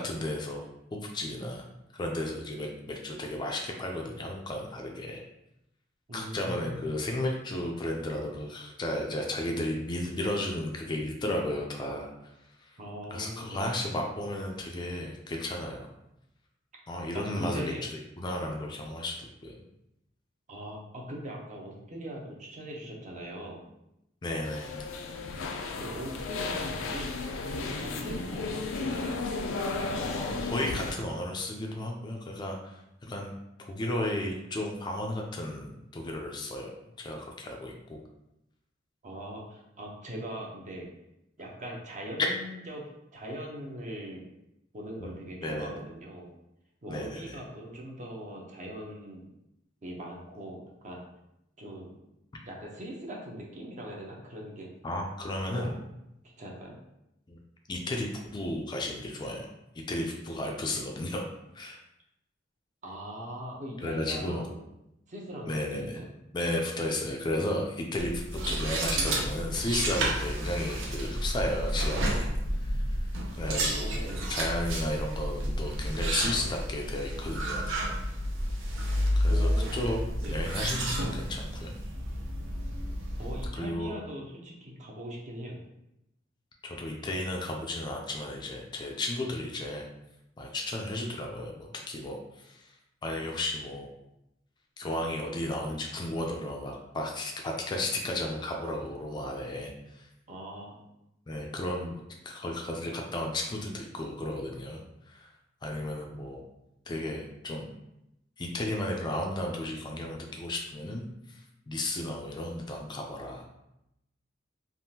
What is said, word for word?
같은 데에서 호프집이나 그런 데서 이제 맥주 되게 맛있게 팔거든요. 한국과는 다르게. 각자만의 그 생맥주 브랜드라든가 각자 이제 자기들이 밀, 밀어주는 그게 있더라고요, 다. 어, 그래서 그거 하나씩 맛보면 되게 괜찮아요. 아, 이런 맛의 근데, 맥주도 있구나라는 걸 경험할 수도 있고요. 아, 아, 근데 아까 오스트리아도 추천해 주셨잖아요. 네네. 그 오스트리아는 거의 같은 언어를 쓰나요? 거의 같은 언어를 쓰기도 하고요. 그러니까 약간 독일어의 좀 방언 같은 독일어를 써요. 제가 그렇게 알고 있고. 아, 아, 제가 근데 약간 자연적, 자연을 보는 걸 되게 네네. 좋아하거든요. 뭐 네네네. 어디가 좀 더 자연이 많고, 약간 좀, 약간 스위스 같은 느낌이라고 해야 되나? 그런 게 아, 그러면은 괜찮을까요? 이태리 북부 가시는 게 좋아요. 이태리 북부가 알프스거든요. 아, 그 그래가지고, 이탈리아랑 스위스랑 붙어 네네네. 있나요? 네, 붙어 있어요. 그래서 이태리 북부 쪽 여행하시다 보면 스위스하고 굉장히 그 흡사해요, 지형이. 그래가지고 자연이나 이런 것도 굉장히 스위스답게 되어 있거든요. 그래서 그쪽 여행하시는 분 괜찮고요. 어, 그리고 이탈리아도 솔직히 가보고 싶긴 해요. 저도 이태리는 가보지는 않았지만 이제 제 친구들이 이제 많이 추천을 해주더라고요. 뭐 특히 뭐 만약에 혹시 뭐 교황이 어디 나오는지 궁금하다 그러면 막, 막 바티칸 시티까지 한번 가보라고 로마 안에 아, 네 그런 거기까지 갔다 온 친구들도 있고 그러거든요. 아니면은 뭐 되게 좀 이태리만의 그런 아름다운 도시 광경을 느끼고 싶으면은 니스나 뭐 이런 데도 한번 가봐라.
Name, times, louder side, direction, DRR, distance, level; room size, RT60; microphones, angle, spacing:
voice 1, 0.0-1.6 1.9-5.2 6.1-12.1 12.6-12.7 13.1-15.9 16.9-17.6 18.2-19.6 24.2-24.7 30.0-33.3 33.7-36.7 37.0-38.0 45.0-45.1 45.4-45.7 46.9-47.4 54.8-55.7 57.3-57.4 57.7-58.1 58.3-59.5 59.7-61.2 61.5-61.8 63.8-64.5 65.4-66.0 66.3-72.3 72.6-73.0 73.3-77.7 79.1-80.0 80.3-81.7 83.5-84.0 86.6-89.9 90.4-92.7 93.0-93.9 94.8-100.1 101.3-102.0 102.2-104.8 105.1-105.3 105.6-106.4 106.9-107.7 108.4-113.4, left 1 dB, 25° left, 1 dB, 0.3 m, -34 dB
voice 2, 6.1-6.8 12.8-13.7 17.1-17.9 20.5-23.6 25.8-27.1 27.5-29.2 39.0-40.9 41.4-44.2 44.7-46.3 46.8-49.3 49.8-51.0 51.6-52.0 52.5-54.7 55.5-55.8 56.4-56.8 62.8-64.6 65.1-66.1 73.5-74.3 79.3-79.8 80.2-80.3 83.2-85.6 100.3-100.8, equal, 40° right, -1 dB, 0.6 m, -41 dB
sound 1, 24.4-30.9, left 3 dB, 90° left, 0.4 m, -34 dB
sound 2, 68.0-83.5, equal, 75° right, 0.6 m, -31 dB
3.5 x 2.4 x 2.7 m, 0.86 s
head